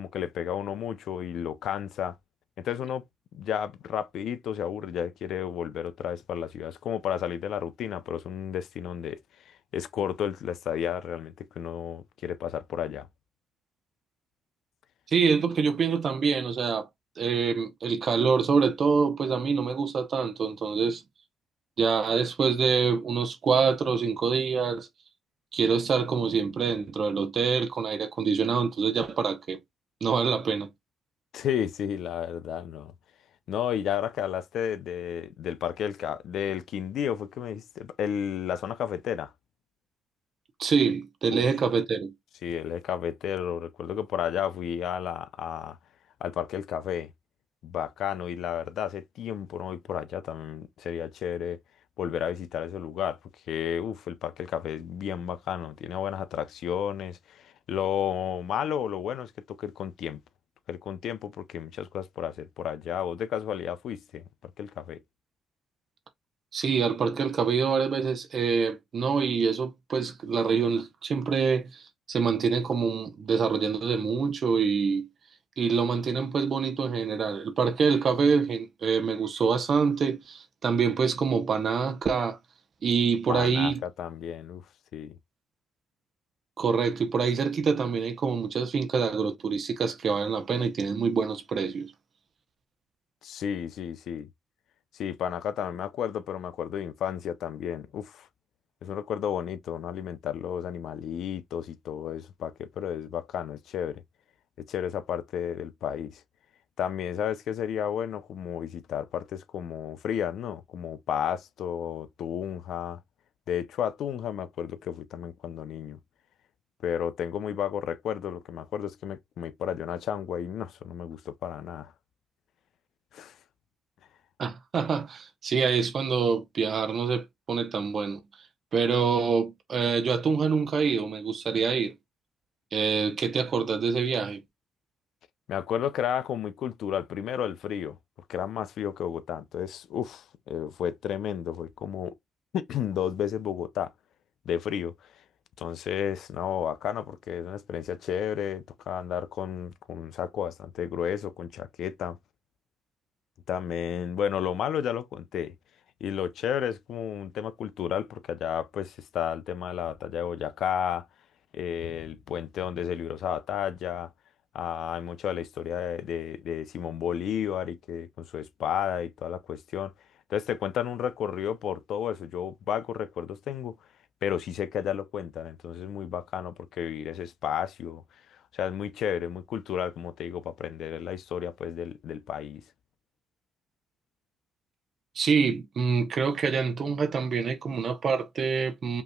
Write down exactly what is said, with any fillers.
como que le pega a uno mucho y lo cansa. Entonces uno ya rapidito se aburre, ya quiere volver otra vez para la ciudad. Es como para salir de la rutina, pero es un destino donde es corto el- la estadía realmente que uno quiere pasar por allá. Sí, es lo que yo pienso también, o sea, eh, el calor sobre todo, pues a mí no me gusta tanto, entonces ya después de unos cuatro o cinco días, quiero estar como siempre dentro del hotel con aire acondicionado, entonces ya para qué, no vale la pena. Sí, sí, la verdad, no. No, y ya ahora que hablaste de, de- del parque del, Ca- del Quindío, fue que me dijiste, el- la zona cafetera. Sí, del eje Uf, cafetero. sí, el eje cafetero. Recuerdo que por allá fui a la, a- al Parque del Café. Bacano. Y la verdad, hace tiempo no voy por allá. También sería chévere volver a visitar ese lugar. Porque, uf, el Parque del Café es bien bacano. Tiene buenas atracciones. Lo malo o lo bueno es que toca ir con tiempo. Toca ir con tiempo porque hay muchas cosas por hacer por allá. ¿Vos de casualidad fuiste al Parque del Café? Sí, al Parque del Café he ido varias veces, eh, no, y eso pues la región siempre se mantiene como desarrollándose mucho y, y lo mantienen pues bonito en general. El Parque del Café gen- eh, me gustó bastante, también pues como Panaca y por ahí, Panaca también, uf, sí. correcto, y por ahí cerquita también hay como muchas fincas agroturísticas que valen la pena y tienen muy buenos precios. Sí, sí, sí. Sí, Panaca también me acuerdo, pero me acuerdo de infancia también. Uf, es un recuerdo bonito, ¿no? Alimentar los animalitos y todo eso, ¿para qué? Pero es bacano, es chévere. Es chévere esa parte del país. También, ¿sabes qué sería bueno? Como visitar partes como frías, ¿no? Como Pasto, Tunja. De hecho, a Tunja me acuerdo que fui también cuando niño. Pero tengo muy vagos recuerdos. Lo que me acuerdo es que me comí por allá una changua y no, eso no me gustó para nada. Sí, ahí es cuando viajar no se pone tan bueno. Pero eh, yo a Tunja nunca he ido, me gustaría ir. Eh, ¿qué te acordás de ese viaje? Me acuerdo que era como muy cultural. Primero el frío, porque era más frío que Bogotá. Entonces, uff, fue tremendo. Fue como dos veces Bogotá de frío. Entonces, no, bacano porque es una experiencia chévere. Toca andar con, con un saco bastante grueso, con chaqueta. También, bueno, lo malo ya lo conté. Y lo chévere es como un tema cultural, porque allá pues está el tema de la batalla de Boyacá, eh, el puente donde se libró esa batalla. Ah, hay mucho de la historia de, de- de Simón Bolívar y que con su espada y toda la cuestión. Entonces te cuentan un recorrido por todo eso. Yo vagos recuerdos tengo, pero sí sé que allá lo cuentan. Entonces es muy bacano porque vivir ese espacio, o sea, es muy chévere, muy cultural, como te digo, para aprender la historia pues del, del país. Sí, mm, creo que allá en Tunja también hay como una parte, mm,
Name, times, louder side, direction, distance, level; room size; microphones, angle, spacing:
voice 1, 0.0-2.2 2.6-3.0 3.3-9.2 9.5-13.1 31.3-32.9 33.5-39.3 41.3-41.4 42.4-45.8 46.2-47.1 47.6-51.6 52.0-53.2 53.5-60.2 60.7-65.0 83.3-83.7 84.0-84.6 84.9-85.2 93.2-94.3 94.9-98.3 98.8-104.0 104.6-106.2 106.8-113.0 113.5-116.0 116.8-121.9 123.1-123.4 135.5-138.0 138.3-142.1 142.5-143.9 144.5-144.9 145.6-152.2 153.5-155.5 156.0-161.1 161.5-164.1 164.5-169.9 170.3-173.7 174.2-178.0 178.5-182.6, left 9 dB, 75° left, 0.5 m, -32 dB
voice 2, 15.1-16.9 17.2-21.0 21.8-24.9 25.5-29.6 30.0-30.7 40.6-42.1 66.5-75.1 75.6-82.4 82.8-83.8 86.6-91.9 124.4-128.2 128.7-131.9 132.7-134.4 185.1-189.0, right 5 dB, 50° right, 0.8 m, -26 dB
5.3 x 3.0 x 2.2 m
cardioid pair, 90°, 0 cm